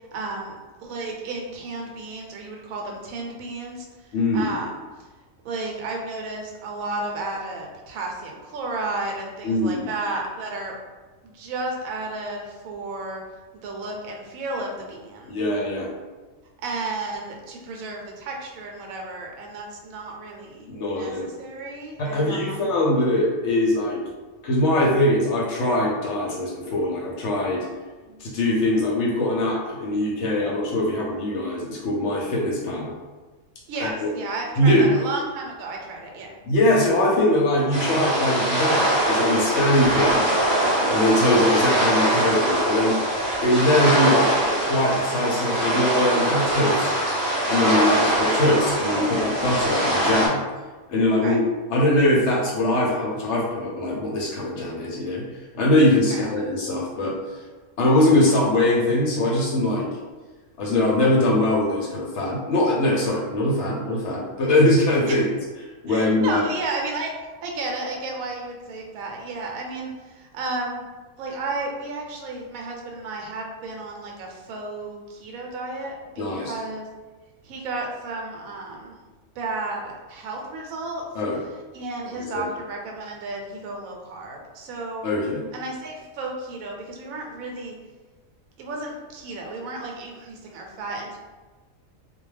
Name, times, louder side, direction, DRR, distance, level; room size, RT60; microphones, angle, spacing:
voice 1, 0.1-0.6 0.8-4.8 5.4-10.8 11.2-13.2 13.5-15.4 16.6-22.6 28.0-28.2 33.7-36.3 40.7-41.0 51.2-51.4 56.1-56.2 65.1-65.2 65.9-67.1 67.4-70.9 71.2-76.9 77.4-79.0 79.4-81.1 81.7-85.1 85.5-87.7 88.6-91.2, right 2 dB, 80° right, 1 dB, 1.0 m, -33 dB
voice 2, 4.1-4.5 9.4-9.8 15.3-15.9 20.7-21.3 22.0-24.0 24.4-27.6 28.2-32.9 33.8-34.1 34.6-34.9 36.5-40.4 40.9-43.0 43.4-44.3 44.6-46.9 47.5-50.4 50.9-51.4 51.7-55.2 55.5-57.1 57.8-59.9 60.6-65.2 65.8-66.4 76.2-76.6 81.1-81.4 82.2-82.5 85.0-85.4, left 1 dB, 65° left, -3 dB, 0.8 m, -22 dB
sound 1, 37.7-50.3, right 1 dB, 35° right, 0.4 m, -22 dB
2.3 x 2.1 x 3.1 m, 1.3 s
omnidirectional pair, 1.4 m